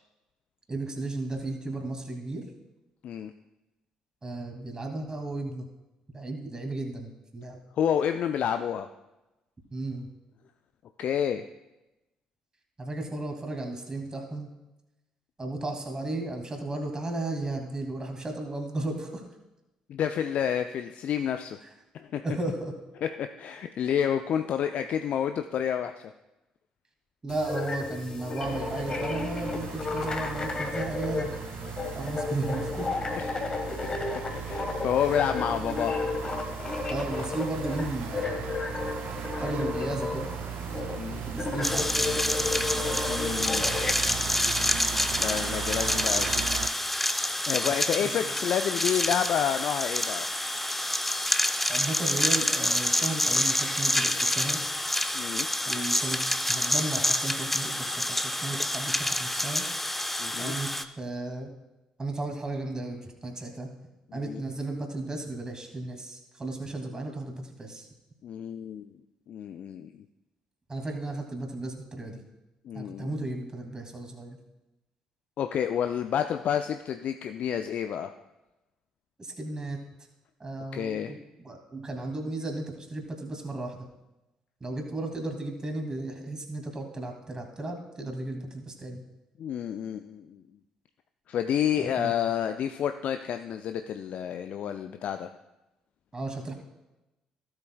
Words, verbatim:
ايبكس ليجند ده فيه يوتيوبر مصري كبير. امم آه بيلعبها هو وابنه، لعيب لعيبه جدا في اللعبه. هو وابنه بيلعبوها. امم اوكي. انا فاكر في مره بتفرج على الستريم بتاعهم، ابوه اتعصب عليه قام شتمه وقال له تعالى يا ابني، وراح شتمه وقام ضربه. ده في ال في الستريم نفسه. اللي هو يكون طريقه اكيد موته بطريقه وحشه. لا هو كان هو عمل حاجه فاهم، ما كنتش لازم اعمل فهو بيلعب مع باباه. اه بس هو برضه مهم حاجه مميزه كده. لا لازم بقى بقى ايبكس لازم دي لعبه نوعها ايه بقى؟ عامة هي سهل أوي إنك تنزل الشهر وكانت هتدمر أصلا فورتنايت حبة شهر نفسها، لأن عملت عملت حاجة جامدة أوي فورتنايت ساعتها، قامت منزلة الباتل باس ببلاش للناس، تخلص ميشنز معينة وتاخد الباتل باس. أنا فاكر إن أنا أخدت الباتل باس بالطريقة دي، أنا كنت هموت أجيب الباتل باس وأنا صغير. أوكي، والباتل باس دي بتديك ميز إيه بقى؟ سكنات. اوكي. وكان عندهم ميزه ان انت بتشتري الباتل بس مره واحده، لو جبت مره تقدر تجيب تاني، بحيث ان انت تقعد تلعب تلعب تلعب تقدر تجيب الباتل بس تاني. امم فدي آه دي فورتنايت كانت نزلت اللي هو البتاع ده. اه عشان تلعب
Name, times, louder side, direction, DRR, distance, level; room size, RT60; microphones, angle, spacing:
voice 1, 0.7-2.4 4.2-5.7 6.1-7.6 9.7-10.1 12.8-14.5 15.4-19.3 22.2-22.7 27.2-31.3 31.9-32.9 35.1-35.2 36.9-38.5 39.4-40.3 41.3-41.8 48.0-48.3 51.7-54.6 55.6-56.2 56.5-59.7 60.4-61.5 62.0-63.7 64.1-67.9 70.7-72.2 72.7-74.4 79.2-79.8 80.4-81.2 81.4-83.9 84.6-89.0 91.8-92.1 96.1-96.5, right 2 dB, 25° right, 3 dB, 2.5 m, -34 dB
voice 2, 7.7-8.9 11.0-11.5 19.9-21.6 21.9-22.2 23.0-26.1 33.2-33.6 34.3-36.0 41.0-41.2 43.1-43.9 45.2-46.4 47.4-50.3 55.1-55.5 60.2-60.5 64.1-64.4 68.2-69.0 69.3-70.0 72.6-73.1 75.4-78.1 80.7-81.1 89.4-90.4 91.3-95.3, left 9 dB, 50° left, 8 dB, 0.4 m, -29 dB
sound 1, 27.3-43.9, left 3 dB, 30° left, 1.4 m, -33 dB
sound 2, 28.4-46.7, right 8 dB, 55° right, 0.5 m, -37 dB
sound 3, 41.6-60.8, left 1 dB, 5° left, 0.7 m, -28 dB
16.0 x 7.9 x 2.3 m, 0.99 s
figure-of-eight pair, 45°, 3 cm